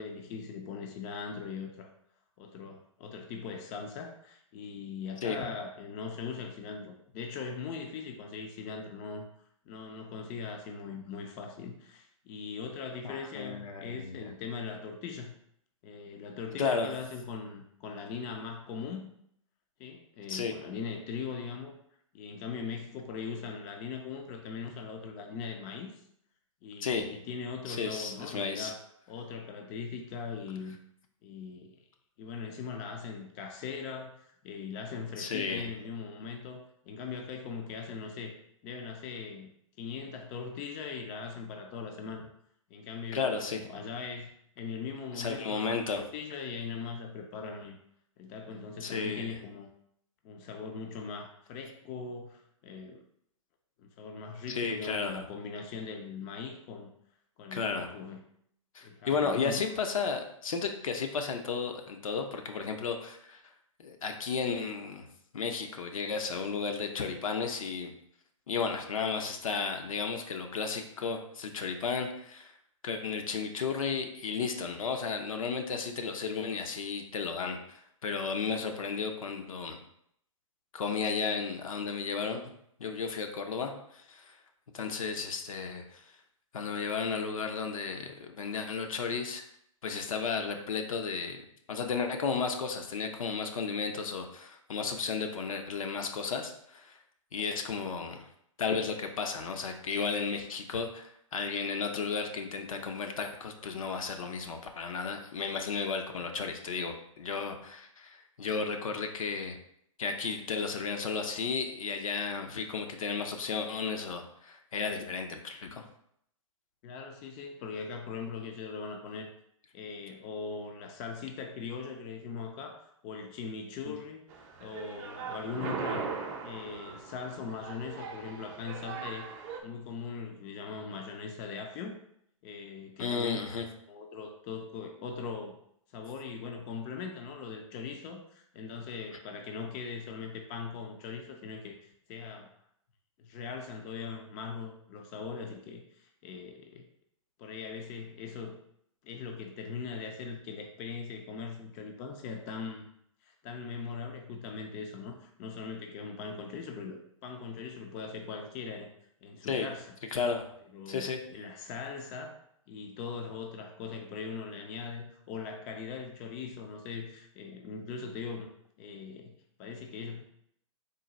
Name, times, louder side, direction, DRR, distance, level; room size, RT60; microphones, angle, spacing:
voice 1, 0.0-1.9 2.4-9.3 9.7-15.3 15.8-19.1 19.8-21.7 22.1-25.9 26.6-28.8 29.1-30.8 31.2-31.8 32.2-38.3 38.6-39.5 39.8-42.3 42.7-47.8 48.2-49.7 50.2-53.0 53.8-56.9 57.4-58.2 58.8-59.7 116.8-119.3 119.7-124.2 124.6-126.1 126.4-129.3 129.6-132.0 132.4-135.6 135.9-142.5 143.2-146.9 147.4-148.6 149.0-152.9 153.2-158.9 159.2-159.9 160.7-162.3 162.7-168.5 168.8-170.2, left 5 dB, 25° left, 3 dB, 0.3 m, -40 dB
voice 2, 13.0-14.2 16.6-16.9 20.3-20.5 26.8-27.1 27.7-28.7 35.2-35.6 43.1-43.6 45.2-46.0 48.8-49.3 54.5-55.2 57.5-57.9 58.7-63.4 63.8-65.1 65.3-67.9 68.5-72.5 72.8-79.8 80.7-82.4 82.8-84.3 84.7-86.1 86.5-89.4 89.8-91.4 91.7-97.0 97.3-98.3 98.6-109.6 110.0-115.8 123.9-124.0 133.0-133.7 159.5-159.7 160.1-160.4 160.9-161.2, left 5 dB, 75° left, 4 dB, 0.6 m, -33 dB
sound 1, 124.3-129.6, right 5 dB, 30° right, 0.6 m, -39 dB
3.8 x 2.2 x 4.0 m, 0.71 s
hypercardioid pair, 140°, 18 cm